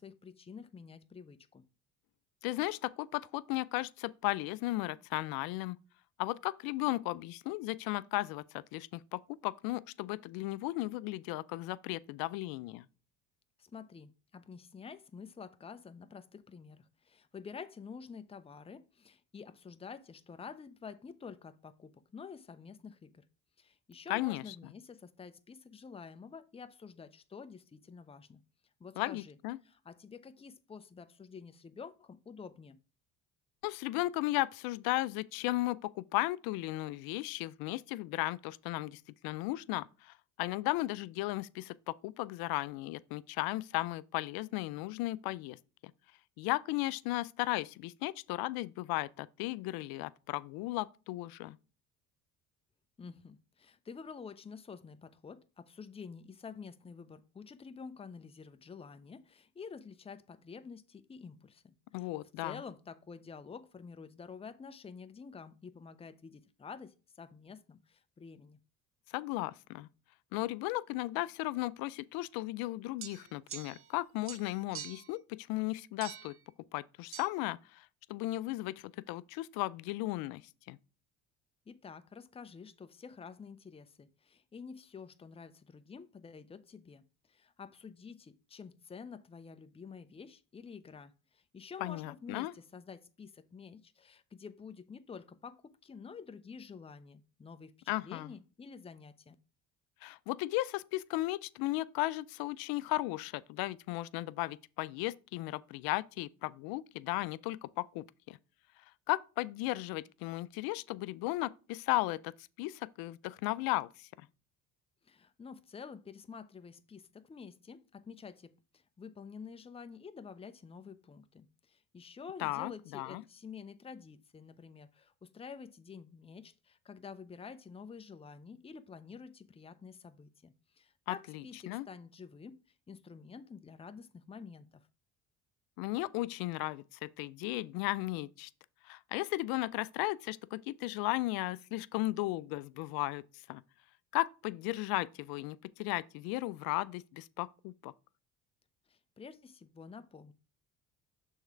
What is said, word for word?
своих причинах менять привычку. Ты знаешь, такой подход мне кажется полезным и рациональным. А вот как ребенку объяснить, зачем отказываться от лишних покупок, ну, чтобы это для него не выглядело как запрет и давление? Смотри, объясняй смысл отказа на простых примерах. Выбирайте нужные товары и обсуждайте, что радость бывает не только от покупок, но и совместных игр. Еще можно Конечно. вместе составить список желаемого и обсуждать, что действительно важно. Вот скажи, Логично. а тебе какие способы обсуждения с ребенком удобнее? Ну, с ребенком я обсуждаю, зачем мы покупаем ту или иную вещь, и вместе выбираем то, что нам действительно нужно. А иногда мы даже делаем список покупок заранее и отмечаем самые полезные и нужные поездки. Я, конечно, стараюсь объяснять, что радость бывает от игр или от прогулок тоже. Мгм. Ты выбрала очень осознанный подход. Обсуждение и совместный выбор учат ребенка анализировать желания и различать потребности и импульсы. В Вот, да. целом, такой диалог формирует здоровое отношение к деньгам и помогает видеть радость в совместном времени. Согласна. Но ребенок иногда все равно просит то, что увидел у других, например. Как можно ему объяснить, почему не всегда стоит покупать то же самое, чтобы не вызвать вот это вот чувство обделенности? Итак, расскажи, что у всех разные интересы, и не все, что нравится другим, подойдет тебе. Обсудите, чем ценна твоя любимая вещь или игра. Еще можно Понятно. вместе создать список меч, где будет не только покупки, но и другие желания, новые Ага. впечатления или занятия. Вот идея со списком мечт мне кажется очень хорошая. Туда ведь можно добавить и поездки, и мероприятия, и прогулки, да, а не только покупки. Как поддерживать к нему интерес, чтобы ребенок писал этот список и вдохновлялся? Но в целом, пересматривая список вместе, отмечайте выполненные желания и добавляйте новые пункты. Еще Так, сделайте да. это семейной традицией, например, устраивайте день мечт, когда выбираете новые желания или планируете приятные события. Так список Отлично. станет живым инструментом для радостных моментов. Мне очень нравится эта идея дня мечт. А если ребенок расстраивается, что какие-то желания слишком долго сбываются, как поддержать его и не потерять веру в радость без покупок? Прежде всего, напомню,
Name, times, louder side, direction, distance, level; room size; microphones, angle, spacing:
voice 1, 0.0-1.6 13.6-23.2 23.6-28.4 28.8-29.4 29.6-32.8 53.0-62.1 62.4-68.6 81.7-99.4 115.0-132.6 132.9-134.9 148.9-150.3, left 5 dB, 15° left, 0.6 m, -49 dB
voice 2, 2.4-5.8 6.2-12.9 24.1-24.6 29.0-29.6 33.6-45.6 46.4-51.6 61.9-62.6 69.1-69.9 70.3-76.3 76.7-80.4 80.7-80.8 91.8-92.5 97.9-98.3 100.0-108.4 109.1-112.3 112.6-114.1 122.4-123.2 131.1-131.9 135.8-138.5 138.8-143.6 144.1-147.9, left 18 dB, 70° left, 0.5 m, -35 dB
sound 1, 73.0-74.0 74.2-75.1 76.0-76.4 77.1-77.3, right 10 dB, 35° right, 0.4 m, -46 dB
6.4 x 3.6 x 4.5 m
supercardioid pair, 75°, 37 cm